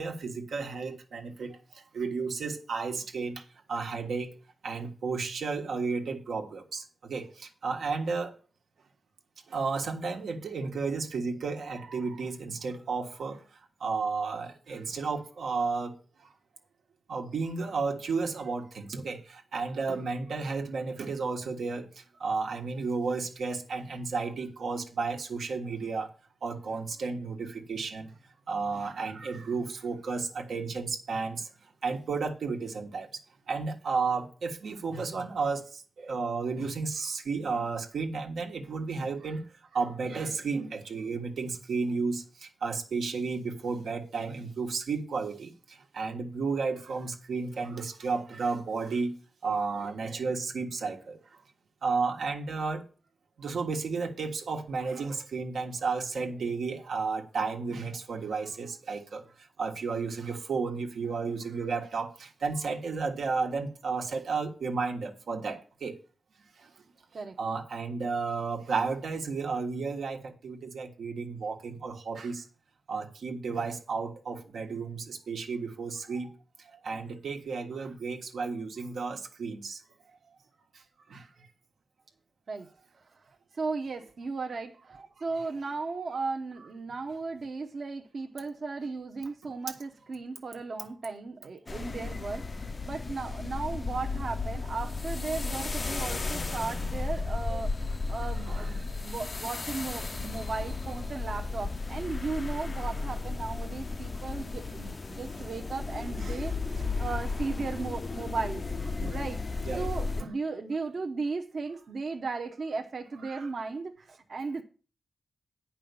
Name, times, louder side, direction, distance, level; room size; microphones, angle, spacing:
voice 1, 0.0-4.4 4.6-8.4 9.5-16.3 17.1-26.1 26.4-28.1 28.5-33.2 33.5-39.5 39.7-49.2 49.4-51.2 51.8-52.8 53.4-59.2 59.6-66.0 66.6-66.7 67.1-72.4 72.9-76.3 76.6-79.8 80.7-80.8 81.1-81.3 85.3-85.4 97.5-97.6 98.0-98.1 98.5-98.7 106.2-107.0 109.0-109.2 109.6-109.9 110.2-110.4 113.2-113.5, right 4 dB, 90° right, 1.5 m, -33 dB
voice 2, 83.6-108.6 109.1-109.4 109.8-114.6, right 4 dB, 50° right, 0.8 m, -36 dB
sound 1, 91.7-110.2, left 3 dB, 30° left, 0.4 m, -34 dB
9.4 x 5.5 x 6.9 m
wide cardioid pair, 155°, 0 cm